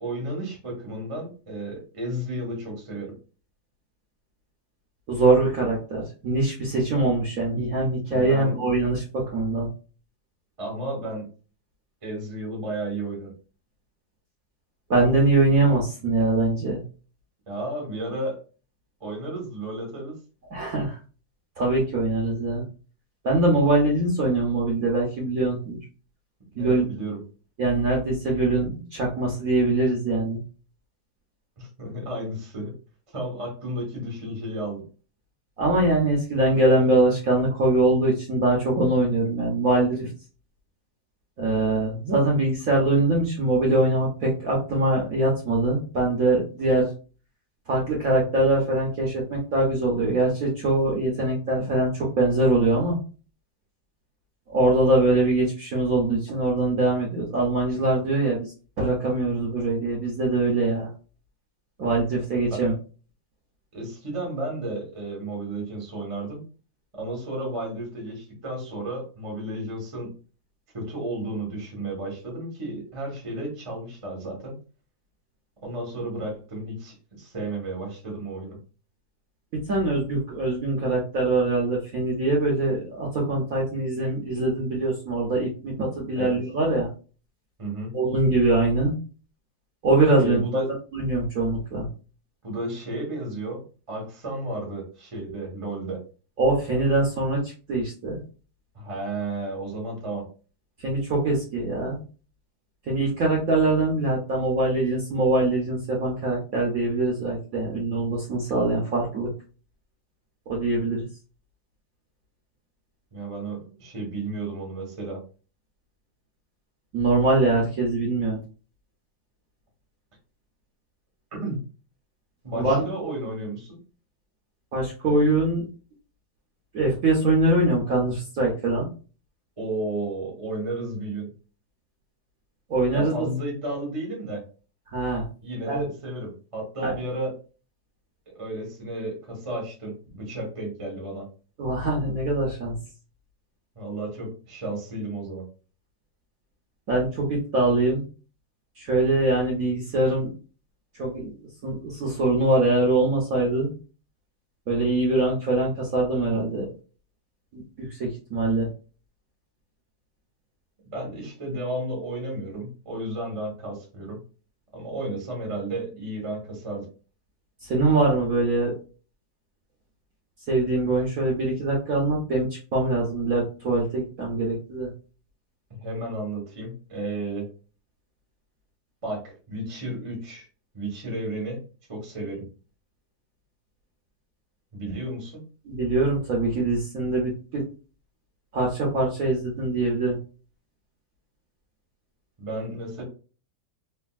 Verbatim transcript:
Oynanış bakımından e, Ezreal'ı çok severim. Zor bir karakter. Niş bir seçim olmuş yani. Hem hikaye hem Yani oynanış bakımından. ama ben Ezreal'ı bayağı iyi oynarım. Benden iyi oynayamazsın ya bence. Ya bir ara oynarız, LoL atarız. Tabii ki oynarız ya. Ben de Mobile Legends oynuyorum mobilde, belki biliyorsunuz. Evet, LoL, biliyorum. yani neredeyse LoL'ün çakması diyebiliriz yani. Aynısı. Tam aklımdaki düşünceyi aldım. Ama yani eskiden gelen bir alışkanlık, hobi olduğu için daha çok onu oynuyorum yani. Wild Rift. Ee, zaten bilgisayarda oynadığım için mobile oynamak pek aklıma yatmadı. Ben de diğer farklı karakterler falan keşfetmek daha güzel oluyor. Gerçi çoğu yetenekler falan çok benzer oluyor ama orada da böyle bir geçmişimiz olduğu için oradan devam ediyoruz. Almancılar diyor ya biz bırakamıyoruz burayı diye. Bizde de öyle ya. Wild Rift'e Ha, geçelim. eskiden ben de e, Mobile Legends oynardım. Ama sonra Wild Rift'e geçtikten sonra Mobile Legends'ın kötü olduğunu düşünmeye başladım ki her şeyde çalmışlar zaten. Ondan sonra bıraktım. Hiç sevmemeye başladım o oyunu. Bir tane özgün, özgün karakter var herhalde, Feni diye, böyle Attack on Titan'ı izle, izledin biliyorsun, orada ip mip atıp Evet. ilerliyorlar ya, Hı hı. onun gibi aynı. O biraz benim E, bu da zaten oynuyorum çoğunlukla. bu da şeye benziyor. Aksan vardı şeyde LoL'de. O Feni'den sonra çıktı işte. He, o zaman tamam. Feni çok eski ya. Feni ilk karakterlerden bile, hatta Mobile Legends'ı Mobile Legends yapan karakter diyebiliriz belki de. Yani ünlü olmasını sağlayan farklılık o diyebiliriz. Ya ben o şey bilmiyordum onu mesela. Normal ya, herkes bilmiyor. Var Başka oyun oynuyor musun? başka oyun, F P S oyunları oynuyorum, Counter Strike falan. O oynarız bir gün. Ya Oynarız da. fazla iddialı değilim de Ha. yine de Ben, severim. Hatta bir ara öylesine kasa açtım. Bıçak denk geldi bana. Vay, ne kadar şans. Vallahi çok şanslıydım o zaman. Ben çok iddialıyım. Şöyle yani, bilgisayarım çok ısı, ısı sorunu var. Eğer olmasaydı böyle iyi bir rank falan kasardım herhalde. Yüksek ihtimalle. Ben de işte devamlı oynamıyorum. O yüzden rank kasmıyorum. Ama oynasam herhalde iyi rank kasardım. Senin var mı böyle sevdiğin bir oyun? Şöyle bir iki dakika anlat. Benim çıkmam lazım. Bir tuvalete gitmem gerekti de. Hemen anlatayım. Ee, bak Witcher üç, Witcher evreni çok severim. Biliyor musun? Biliyorum tabii ki, dizisini de bir, bir parça parça izledim diyebilirim. Ben mesela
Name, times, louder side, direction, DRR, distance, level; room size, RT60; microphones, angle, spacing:
voice 1, 0.0-3.1 8.1-8.6 10.6-11.3 12.0-13.3 17.5-18.4 19.0-20.2 26.6-27.2 31.6-32.7 33.1-34.8 62.5-62.6 63.7-66.4 66.9-70.1 70.7-74.5 75.6-78.6 86.1-86.4 87.6-87.9 90.2-90.7 92.4-96.0 98.7-100.2 113.1-115.2 121.3-121.6 122.4-123.8 129.6-131.3 132.9-134.4 135.4-137.3 138.3-141.3 143.8-145.4 160.9-164.2 164.7-166.8 175.7-177.5 179.0-180.5 180.7-181.6 181.9-182.4 184.7-185.4 192.4-193.0, right 1 dB, 25° right, -1 dB, 0.8 m, -32 dB
voice 2, 5.1-9.7 14.9-16.8 20.5-21.0 21.6-22.6 23.2-25.8 26.6-26.9 27.6-30.4 35.6-40.1 41.4-46.9 47.7-53.0 54.5-60.9 61.8-62.7 79.5-86.9 87.9-88.9 89.8-90.6 90.9-91.9 96.4-98.2 100.8-102.0 102.9-109.3 110.5-111.1 116.9-118.4 122.5-122.9 124.7-125.7 126.7-128.9 132.7-133.3 134.9-135.2 135.7-135.8 136.8-136.9 141.6-142.8 146.9-148.0 148.8-150.3 151.0-151.3 151.6-153.7 154.7-156.7 157.5-158.7 167.6-168.7 170.5-174.9 185.7-187.6 188.5-190.2, right 2 dB, 60° right, -2 dB, 1.0 m, -23 dB
3.3 x 2.4 x 2.3 m, 0.36 s
omnidirectional pair, 2.0 m